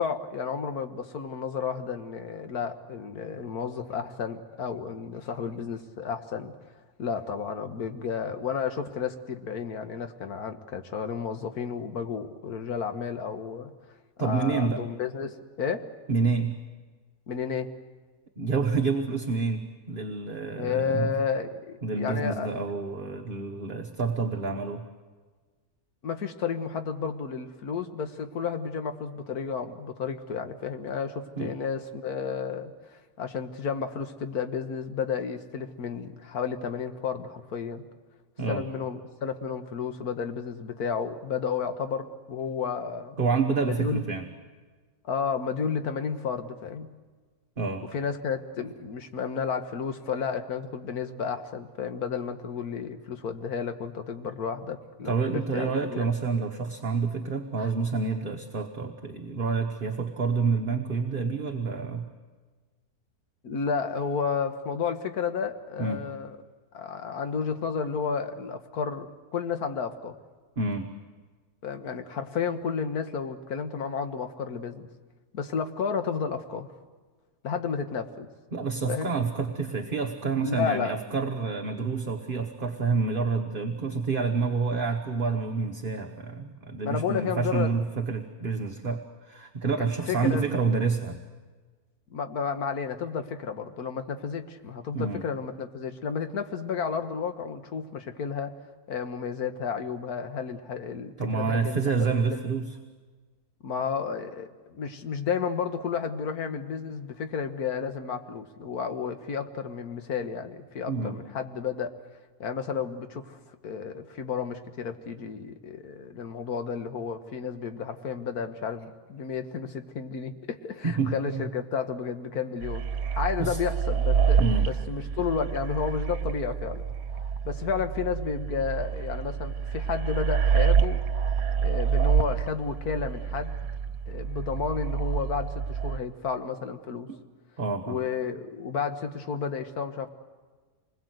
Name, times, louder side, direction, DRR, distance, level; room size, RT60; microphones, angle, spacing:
voice 1, 0.0-6.5 7.0-13.7 14.2-15.9 17.3-17.7 20.6-22.5 26.0-37.8 38.5-43.2 43.7-44.0 45.0-46.9 47.9-56.1 57.6-57.7 63.4-66.4 66.7-70.2 71.6-74.9 75.3-76.7 77.4-78.3 78.9-79.1 80.4-81.0 86.8-87.7 89.8-90.5 92.1-98.5 98.9-102.4 103.6-111.9 112.4-122.8 123.2-126.8 127.5-131.0 131.6-133.6 134.1-137.1 137.9-140.1, left 6 dB, 75° left, 8 dB, 1.8 m, -32 dB
voice 2, 14.2-14.8 16.1-16.5 18.4-21.2 21.8-24.9 31.4-31.5 38.4-38.6 43.2-44.3 47.6-47.9 55.0-62.1 65.8-66.1 70.6-70.9 78.5-91.2 94.9-95.2 101.2-102.8 110.9-111.2 120.8-121.4 123.4-123.6 124.4-124.7 137.1-137.2 137.6-138.0, right 4 dB, 40° right, 3 dB, 1.2 m, -28 dB
sound 1, 122.6-136.0, right 7 dB, 70° right, 1.4 m, -27 dB
26.5 x 21.0 x 7.9 m, 1.4 s
omnidirectional pair, 1.6 m